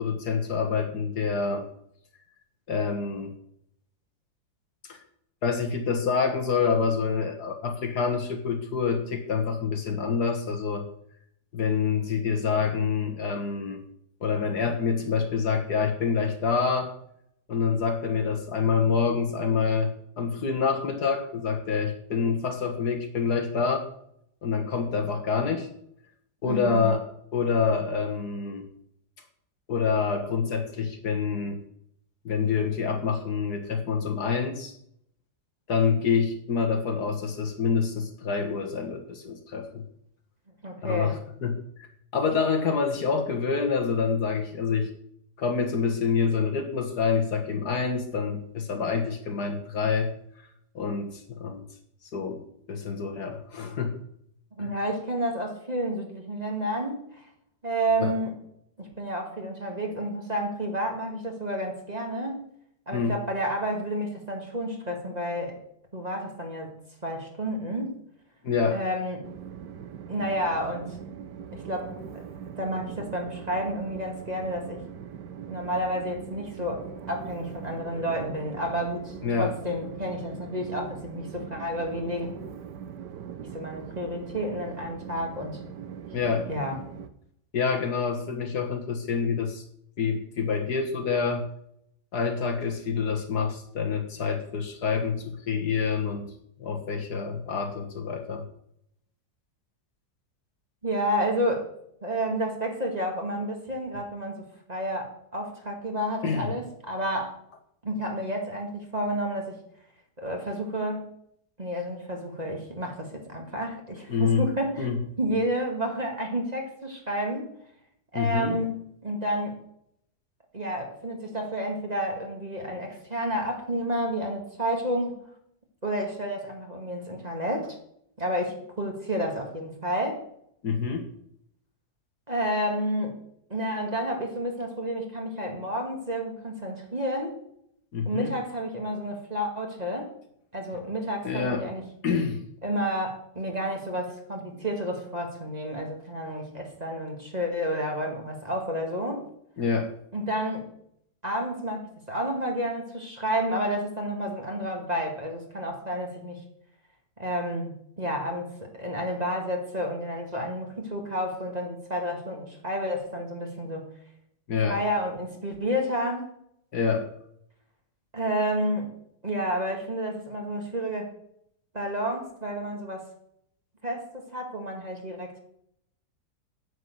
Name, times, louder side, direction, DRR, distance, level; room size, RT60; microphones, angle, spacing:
voice 1, 0.0-1.7 2.7-3.4 4.8-5.0 5.4-10.9 11.5-13.8 14.2-16.9 17.5-23.9 24.4-25.7 26.4-27.0 27.3-28.7 29.7-31.6 32.3-34.7 35.7-39.8 40.8-41.6 42.1-44.9 45.4-50.1 50.8-51.6 52.1-54.0 54.6-54.7 58.0-58.1 62.9-63.1 68.4-68.8 79.2-79.5 86.1-86.5 87.5-89.6 90.0-91.5 92.1-96.3 96.6-98.5 106.2-106.5 114.1-114.5 114.8-115.0 118.1-118.6 130.6-131.1 137.9-138.3 141.2-141.7 142.0-142.4 149.6-149.9 164.5-164.8 166.7-167.1, left 5 dB, 70° left, 5 dB, 2.0 m, -27 dB
voice 2, 26.4-26.9 40.6-41.2 54.6-57.2 57.6-58.3 58.8-62.4 62.9-65.6 65.9-66.7 67.0-67.9 68.7-69.3 70.1-71.0 71.5-72.2 72.6-74.8 75.5-82.3 83.4-85.6 86.5-86.8 100.8-101.7 102.0-107.4 107.8-109.6 110.2-111.0 111.6-114.9 115.2-117.5 118.1-119.5 120.5-125.2 125.8-127.8 128.2-130.2 132.3-133.2 133.5-137.3 138.0-140.1 140.5-141.9 142.6-149.3 150.1-150.7 151.2-156.4 157.2-163.9 164.7-166.3 168.1-168.9 169.2-171.1 171.7-173.1 173.8-175.4, equal, 25° right, 1 dB, 2.1 m, -30 dB
Train, 69.2-87.1, right 8 dB, 80° right, 1.6 m, -41 dB
9.8 x 6.5 x 7.9 m, 0.71 s
omnidirectional pair, 1.8 m